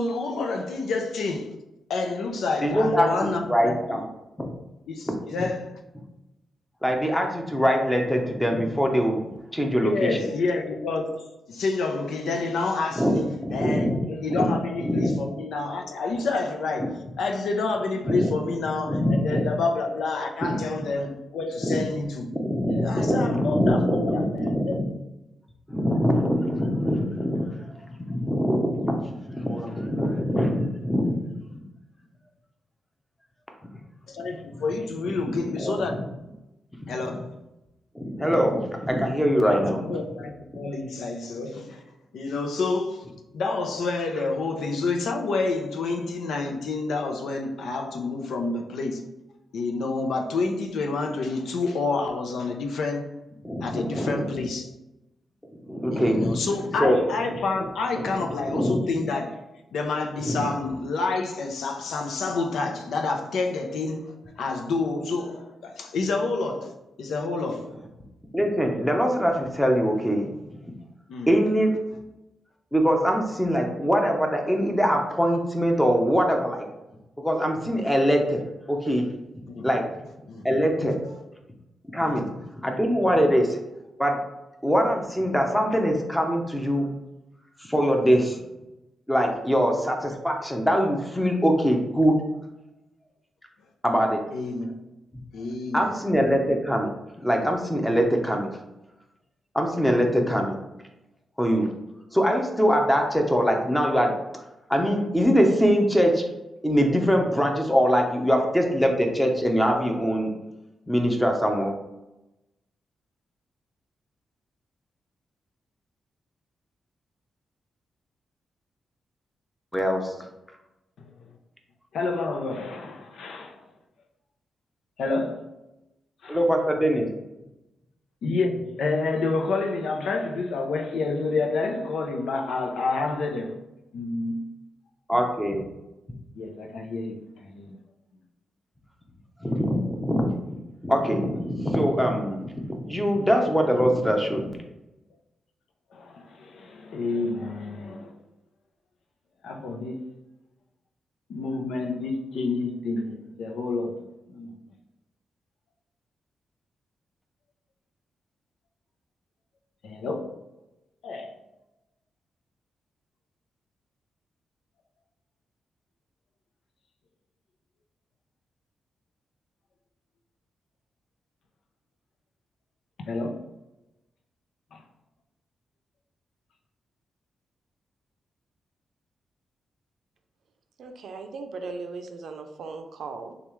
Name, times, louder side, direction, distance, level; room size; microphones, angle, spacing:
voice 1, 0.0-1.6 1.9-4.0 4.9-5.6 9.8-13.2 13.5-22.3 22.6-24.8 34.1-35.9 36.9-37.3 39.4-41.8 42.1-43.1 43.3-49.1 49.5-53.2 53.6-54.7 55.9-59.4 59.7-67.7 71.1-71.3 79.5-79.7 80.3-80.5 82.0-82.1 94.3-94.7 95.3-95.8 121.0-121.3 121.9-123.6 125.0-125.4 126.2-126.4 128.2-133.6 133.9-134.5 136.3-137.8 145.9-148.1 149.4-150.1 151.3-154.0 154.3-154.5 159.8-160.3 161.0-161.4 173.1-173.4 174.7-174.8, left 3 dB, 80° left, 0.6 m, -29 dB
voice 2, 2.6-4.1 4.4-4.5 6.8-10.2 13.0-14.0 14.3-14.5 14.8-15.2 18.0-18.3 18.9-19.5 20.4-20.8 21.6-21.8 22.3-24.9 25.7-31.6 34.5-34.6 35.3-36.0 36.8-37.2 37.9-39.9 40.5-40.6 53.4-54.4 55.6-56.5 56.8-57.0 58.0-59.1 60.2-60.5 68.3-70.3 70.6-70.7 71.3-71.8 72.7-76.7 77.2-78.4 78.7-79.1 79.6-79.8 80.4-80.9 81.9-83.6 84.0-84.2 84.6-86.9 87.6-88.4 89.1-92.2 93.8-94.2 95.7-96.9 97.2-98.6 99.5-100.6 101.4-101.7 102.1-104.4 104.7-106.2 106.6-110.3 110.9-111.7 119.7-120.1 126.3-127.1 135.1-135.6 139.4-140.5 140.8-144.6, equal, 5° left, 0.7 m, -23 dB
voice 3, 180.8-183.3, right 4 dB, 70° right, 0.5 m, -37 dB
6.6 x 2.4 x 3.1 m
wide cardioid pair, 140°, 0 cm